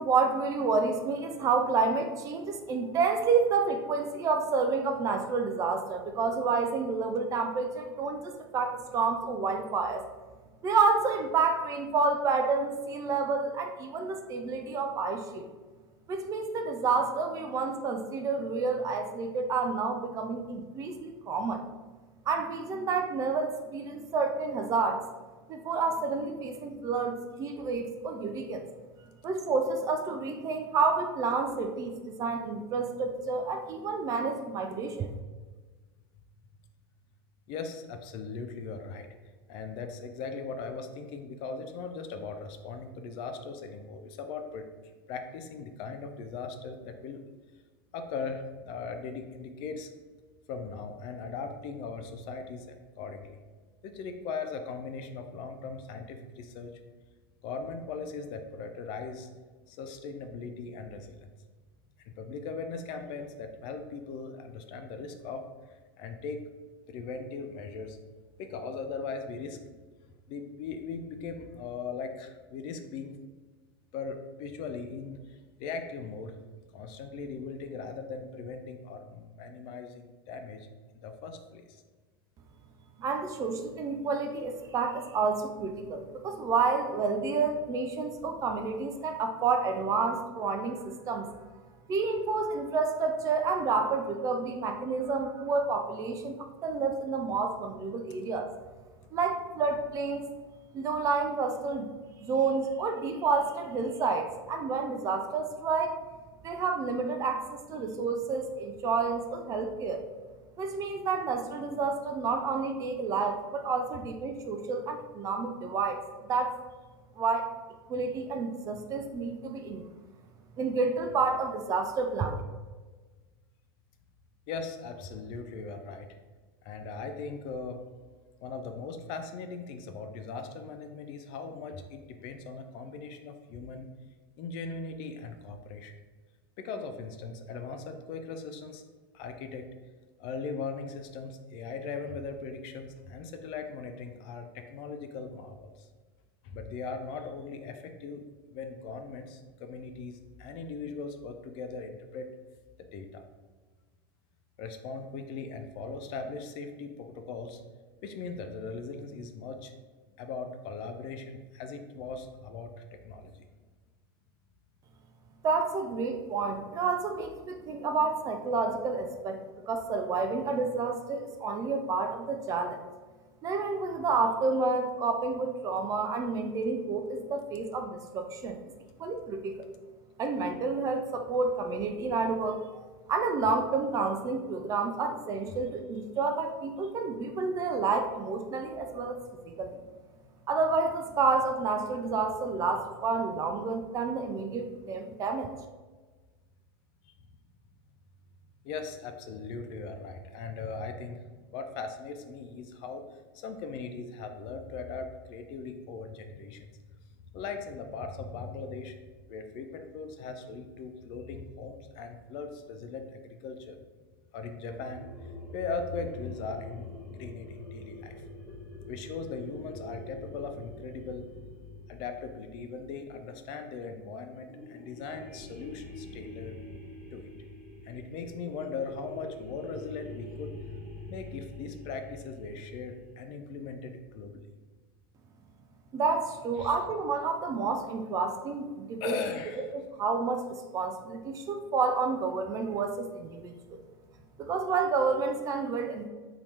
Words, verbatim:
What really worries me is how climate change is intensely the frequency of serving of natural disaster because rising global temperature don't just affect storms or wildfires. They also impact rainfall patterns, sea level, and even the stability of ice sheet, which means the disaster we once considered real isolated are now becoming increasingly common. And regions that never experienced certain hazards before are suddenly facing floods, heat waves, or hurricanes, which forces us to rethink how we plan cities, design infrastructure, and even manage migration. Yes, absolutely, you're right. And that's exactly what I was thinking because it's not just about responding to disasters anymore. It's about pr- practicing the kind of disaster that will occur uh, dedi- decades from now and adapting our societies accordingly, which requires a combination of long term scientific research, government policies that prioritize sustainability and resilience, and public awareness campaigns that help people understand the risk of and take preventive measures because otherwise we risk we, we, we became uh, like we risk being perpetually in reactive mode, constantly rebuilding rather than preventing or minimizing damage in the first place. And the social inequality aspect is also critical because while wealthier nations or communities can afford advanced warning systems, reinforced infrastructure, and rapid recovery mechanism, poor population often lives in the most vulnerable areas like floodplains, low-lying coastal zones, or deforested hillsides. And when disasters strike, they have limited access to resources, insurance, or healthcare, which means that natural disasters not only take lives but also deepen social and economic divides. That's why equality and justice need to be in, integral part of disaster planning. Yes, absolutely, you are right. And I think uh, one of the most fascinating things about disaster management is how much it depends on a combination of human ingenuity and cooperation. Because, of instance, advanced earthquake resistance architect, early warning systems, A I driven weather predictions, and satellite monitoring are technological marvels. But they are not only effective when governments, communities, and individuals work together interpret the data respond quickly, and follow established safety protocols, which means that the resilience is much about collaboration as it was about technology. That's a great point. It also makes me think about psychological aspect because surviving a disaster is only a part of the challenge. Living with the aftermath, coping with trauma, and maintaining hope is the phase of destruction is equally critical. And mental health support, community network, and a long-term counseling programs are essential to ensure that people can rebuild their life emotionally as well as physically. Otherwise, the scars of natural disaster last far longer than the immediate dam- damage. Yes, absolutely, you are right. And uh, I think what fascinates me is how some communities have learned to adapt creatively over generations. Like in the parts of Bangladesh, where frequent floods has led to floating homes and floods resilient agriculture, or in Japan, where earthquake drills are ingrained in daily life, which shows the humans are capable of incredible adaptability when they understand their environment and design solutions tailored to it. And it makes me wonder how much more resilient we could make if these practices were shared and implemented globally. That's true. I think one of the most interesting debates is how much responsibility should fall on government versus individual. Because while governments can build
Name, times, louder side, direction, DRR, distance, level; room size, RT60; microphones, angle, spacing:
voice 1, 0.0-10.0 10.6-15.4 16.1-21.6 22.3-25.1 25.5-28.7 29.2-31.9 32.2-35.1 83.0-91.3 91.9-98.5 99.1-100.3 100.7-101.9 102.2-106.0 106.4-110.0 110.6-116.5 117.2-117.5 117.9-119.9 120.6-122.4 165.4-169.4 169.7-172.8 173.4-178.6 179.0-179.6 180.2-189.2 189.5-189.8 190.5-195.5 235.9-239.2 240.0-243.5 244.4-246.1, right 4 dB, 25° right, 6 dB, 0.4 m, -29 dB
voice 2, 37.5-39.1 39.5-47.2 47.9-49.9 50.5-53.4 53.8-56.8 57.4-59.3 59.7-61.3 62.1-66.4 66.9-68.0 68.4-69.6 70.3-73.1 73.9-76.4 76.7-80.7 80.9-81.8 124.5-126.1 126.6-127.8 128.4-133.9 134.4-135.9 136.6-138.8 139.1-139.7 140.2-145.9 146.4-148.2 148.5-152.3 152.8-153.2 154.6-157.6 158.0-159.7 160.2-163.5 197.0-197.1 198.6-203.0 203.3-206.7 207.3-209.0 209.3-213.8 214.3-218.2 218.9-221.3 221.9-226.6 227.1-227.3 227.8-230.5 231.1-234.5 236.6-236.8 239.0-239.7 244.1-244.4, left 4 dB, 40° left, 8 dB, 0.4 m, -39 dB
sound 1, 214.7-223.8 224.5-233.2, left 2 dB, ahead, 1.5 m, -45 dB
3.9 x 2.8 x 3.2 m, 1.3 s
figure-of-eight pair, 85°, 13 cm